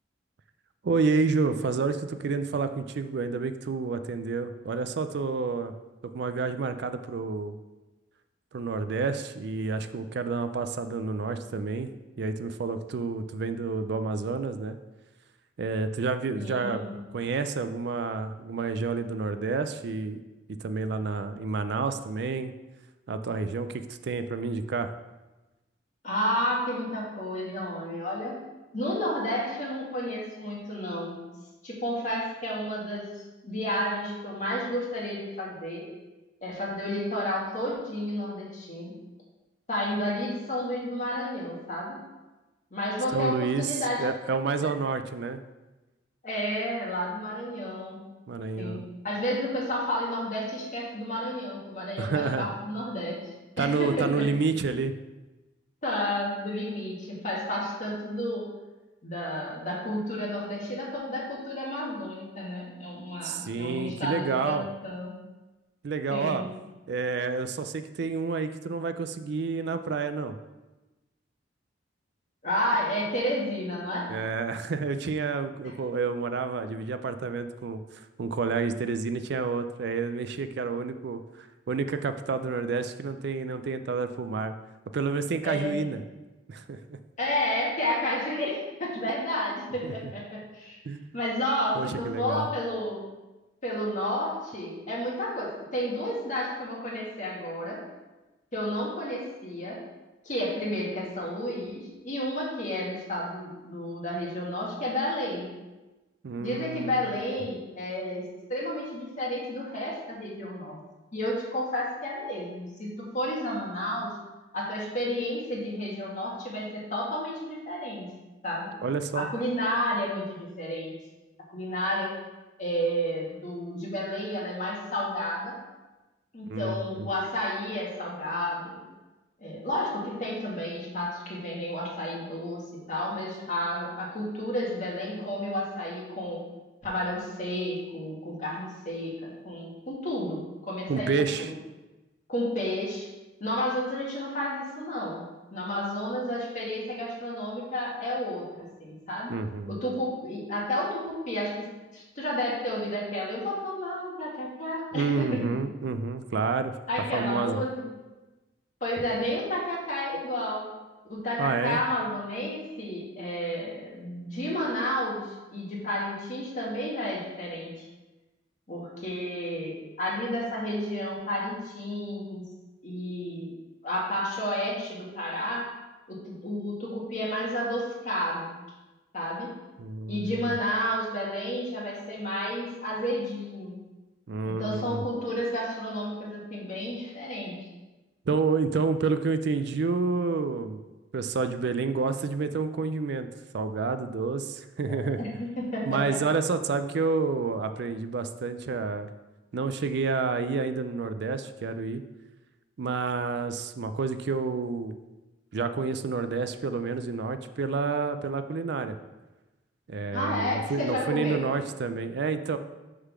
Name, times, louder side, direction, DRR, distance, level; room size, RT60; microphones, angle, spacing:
voice 1, 0.8-5.7 6.1-7.5 8.5-11.9 12.2-14.8 15.6-20.2 20.6-22.5 23.1-24.9 43.1-45.4 48.3-48.8 52.0-52.5 53.6-54.9 63.2-64.7 65.8-66.4 66.9-70.4 74.1-84.5 84.9-86.0 86.5-87.0 89.8-89.9 90.9-91.1 91.8-92.5 106.2-107.2 118.8-119.3 126.5-127.1 140.9-141.5 149.3-149.7 154.9-156.8 157.1-157.6 161.4-161.8 179.8-180.3 184.3-185.0 188.3-190.8 191.1-193.3 193.5-195.2 195.9-199.1 199.5-202.0 202.8-205.0 205.5-209.0 209.9-212.6, right 4 dB, 65° right, 10 dB, 0.4 m, -29 dB
voice 2, 16.3-16.9 26.0-28.4 28.7-31.2 31.6-33.0 33.4-35.9 36.4-38.9 39.7-42.0 42.7-44.1 44.6-44.7 46.2-48.0 48.6-53.2 53.6-54.3 55.8-58.5 59.0-65.2 66.1-66.5 72.4-74.1 85.4-85.9 87.2-90.8 91.1-93.0 93.6-97.8 98.5-99.8 100.2-105.5 106.4-110.8 111.1-114.1 114.5-118.1 118.4-118.7 119.2-120.9 121.5-122.1 122.6-125.6 126.3-128.8 129.4-136.4 136.8-141.5 142.3-143.1 143.4-149.3 149.7-151.7 151.9-155.4 156.9-157.8 158.8-160.7 161.1-165.2 165.5-167.9 168.7-172.5 172.8-173.6 173.8-175.7 176.1-178.5 179.1-179.5 180.1-183.8 184.4-187.7 194.9-196.2 210.1-211.5, left 1 dB, 45° left, -4 dB, 1.9 m, -31 dB
6.4 x 3.9 x 6.0 m, 1.1 s
head